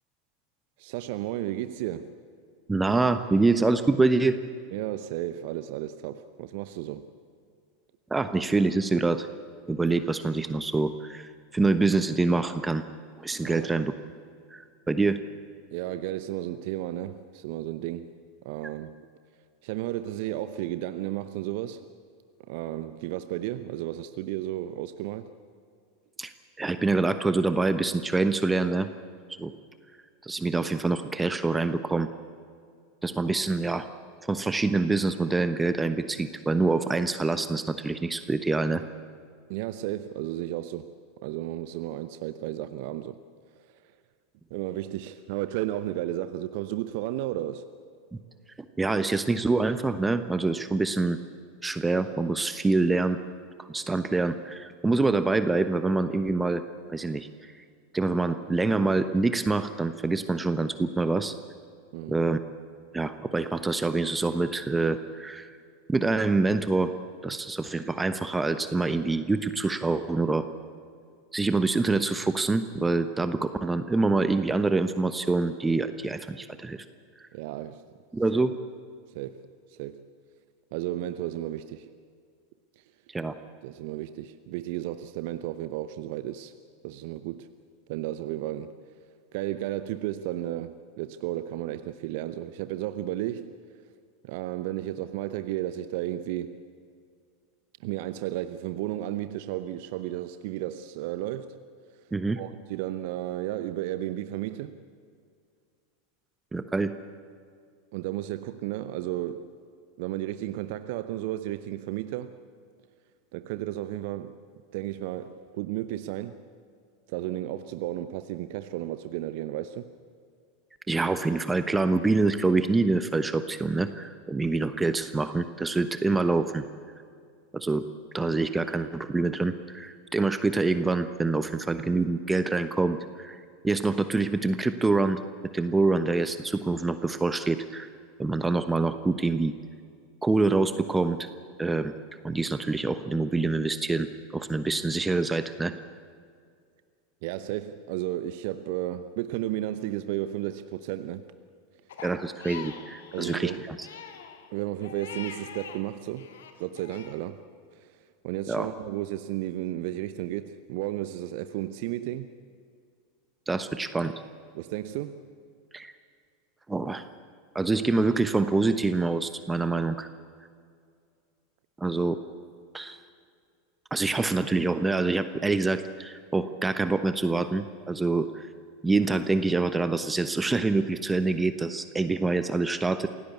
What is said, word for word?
Sascha, moin, wie geht's dir? Na, wie geht's? Alles gut bei dir? Ja, safe, alles, alles top. Was machst du so? Ach, nicht viel. Ich sitze gerade, überlege, was man sich noch so für neue Business-Ideen machen kann. Ein bisschen Geld reinbekommen. Bei dir? Ja, Geld ist immer so ein Thema, ne? Ist immer so ein Ding. Ähm, ich habe mir heute tatsächlich auch viel Gedanken gemacht und sowas. Ähm, wie war's bei dir? Also, was hast du dir so ausgemalt? Ja, ich bin ja gerade aktuell so dabei, ein bisschen traden zu lernen, ne? So, dass ich mir da auf jeden Fall noch einen Cashflow reinbekomme. Dass man ein bisschen, ja, von verschiedenen Businessmodellen Geld einbezieht, weil nur auf eins verlassen ist natürlich nicht so ideal, ne? Ja, safe, also sehe ich auch so. Also, man muss immer ein, zwei, drei Sachen haben, so. Immer wichtig. Aber Traden auch eine geile Sache. So kommst du gut voran da oder was? Ja, ist jetzt nicht so einfach, ne? Also ist schon ein bisschen schwer. Man muss viel lernen, konstant lernen. Man muss aber dabei bleiben, weil wenn man irgendwie mal, weiß ich nicht, ich denke mal, wenn man länger mal nichts macht, dann vergisst man schon ganz gut mal was. Hm. Ähm, ja, aber ich mache das ja wenigstens auch mit, äh, mit einem Mentor. Das ist auf jeden Fall einfacher, als immer irgendwie YouTube zu schauen oder sich immer durchs Internet zu fuchsen, weil da bekommt man dann immer mal irgendwie andere Informationen, die, die einfach nicht weiterhelfen. Ja, Also, safe, safe. Also, Mentor ist immer wichtig. ja, Das ist immer wichtig. Wichtig ist auch, dass der Mentor auf jeden Fall auch schon so weit ist. Das ist immer gut. Wenn das auf jeden Fall ein geil, geiler Typ ist, dann äh, let's go, da kann man echt noch viel lernen. So. Ich habe jetzt auch überlegt, ähm, wenn ich jetzt auf Malta gehe, dass ich da irgendwie mir ein, zwei, drei, vier, fünf Wohnungen anmiete, schau, wie, schau, wie das, wie das äh, läuft mhm. und die dann äh, ja, über Airbnb vermiete. Ja, geil. Und da muss ich ja gucken, ne? Also, wenn man die richtigen Kontakte hat und sowas, die richtigen Vermieter, dann könnte das auf jeden Fall, denke ich mal, gut möglich sein, da so ein Ding aufzubauen und passiven Cashflow nochmal zu generieren, weißt du? Ja, auf jeden Fall. Klar, Immobilien ist, glaube ich, nie eine falsche Option, ne? Um irgendwie noch Geld zu machen. Das wird immer laufen. Also da sehe ich gar keine Probleme drin. Ich denke mal später irgendwann, wenn auf jeden Fall genügend Geld reinkommt. Jetzt noch natürlich mit dem Crypto-Run, mit dem Bull-Run, der jetzt in Zukunft noch bevorsteht. Wenn man da nochmal noch gut irgendwie Kohle rausbekommt, ähm, und dies natürlich auch in Immobilien investieren, auf eine bisschen sichere Seite, ne? Ja, safe. Also ich habe, äh, Bitcoin-Dominanz liegt jetzt bei über fünfundsechzig Prozent, ne? Ja, das ist crazy. Das ist Also wirklich krass. wir haben auf jeden Fall jetzt den nächsten Step gemacht, so. Gott sei Dank, Allah. Und jetzt schauen wir Ja, mal, wo es jetzt in, die, in welche Richtung geht. Morgen ist es das F O M C-Meeting. das wird spannend. Was denkst du? Boah. Also ich gehe mal wirklich vom Positiven aus, meiner Meinung. Also, also ich hoffe natürlich auch, ne? Also ich habe ehrlich gesagt auch gar keinen Bock mehr zu warten. Also jeden Tag denke ich einfach daran, dass es jetzt so schnell wie möglich zu Ende geht, dass endlich mal jetzt alles startet.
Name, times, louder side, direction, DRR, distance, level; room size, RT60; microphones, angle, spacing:
voice 1, 0.8-2.1 4.7-7.1 13.4-13.7 15.7-18.1 18.4-19.0 19.6-21.9 22.5-25.3 39.5-40.9 41.2-43.2 44.5-47.7 61.9-62.2 77.3-77.8 78.3-78.4 79.1-80.1 80.7-81.9 82.8-82.9 83.6-86.5 86.8-87.5 87.9-88.8 89.3-93.6 94.2-96.7 97.8-101.6 102.4-104.8 107.9-109.6 110.0-112.4 113.3-114.4 114.7-116.4 117.1-119.9 147.2-151.2 153.1-153.7 154.5-156.3 156.6-157.4 157.7-158.0 158.2-162.3 164.5-165.2, right 14 dB, 55° right, 12 dB, 0.8 m, -33 dB
voice 2, 2.7-4.4 8.1-9.3 9.7-12.8 13.2-13.9 14.5-15.2 26.2-26.3 26.6-28.9 29.4-29.5 30.2-32.1 33.0-33.9 34.3-38.8 48.8-51.2 51.6-53.2 53.6-56.6 56.9-57.5 57.9-61.3 62.1-62.4 62.9-65.5 65.9-66.9 67.2-70.5 71.3-76.8 77.2-77.3 78.1-78.5 83.1-83.3 102.1-102.4 106.5-106.9 120.9-126.7 127.5-127.8 128.1-135.2 135.5-137.9 138.2-139.5 140.2-141.3 141.6-141.9 142.2-145.7 152.0-153.9 158.5-158.7 163.5-164.1 165.7-165.9 166.7-167.0 167.5-170.1 171.8-172.2 172.7-173.0 173.9-178.5 178.8-183.1, right 3 dB, 10° right, 10 dB, 1.1 m, -26 dB
Crying sobbing, 151.9-155.8 156.2-157.2, left 7 dB, 65° left, 2.0 m, -43 dB
28.0 x 17.0 x 8.3 m, 2.2 s
figure-of-eight pair, 85°, 0 cm